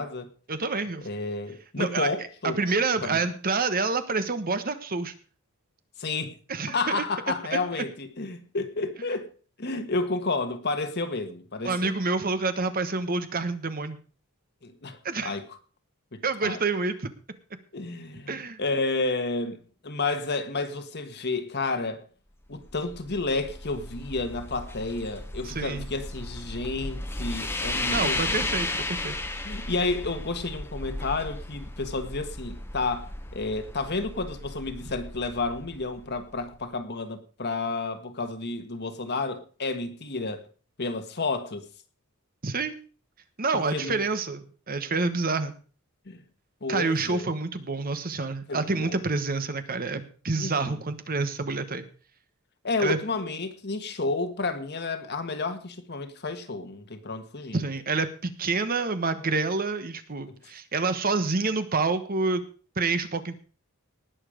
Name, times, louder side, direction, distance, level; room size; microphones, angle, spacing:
voice 1, 0.5-1.1 1.8-2.1 2.4-5.1 6.5-7.0 7.5-7.6 11.6-14.0 15.0-15.3 16.2-17.1 18.3-18.6 25.4-25.8 27.9-29.2 42.4-42.8 43.4-45.5 46.7-51.9 52.8-53.0 57.5-62.4 62.8-63.4, right 3 dB, 40° right, 1.2 m, -28 dB
voice 2, 1.0-2.6 3.0-3.4 6.0-6.3 6.7-9.3 9.6-11.9 14.6-15.4 16.1-16.6 17.7-18.3 18.6-22.0 22.5-28.4 29.4-40.4 40.8-41.7 43.5-44.0 46.1-46.2 46.6-47.3 48.5-49.0 50.4-50.8 52.6-57.6 60.3-60.5, left 3 dB, 50° left, 1.5 m, -31 dB
sound 1, 22.5-36.6, left 2 dB, 10° left, 1.2 m, -35 dB
19.0 x 7.2 x 5.1 m
head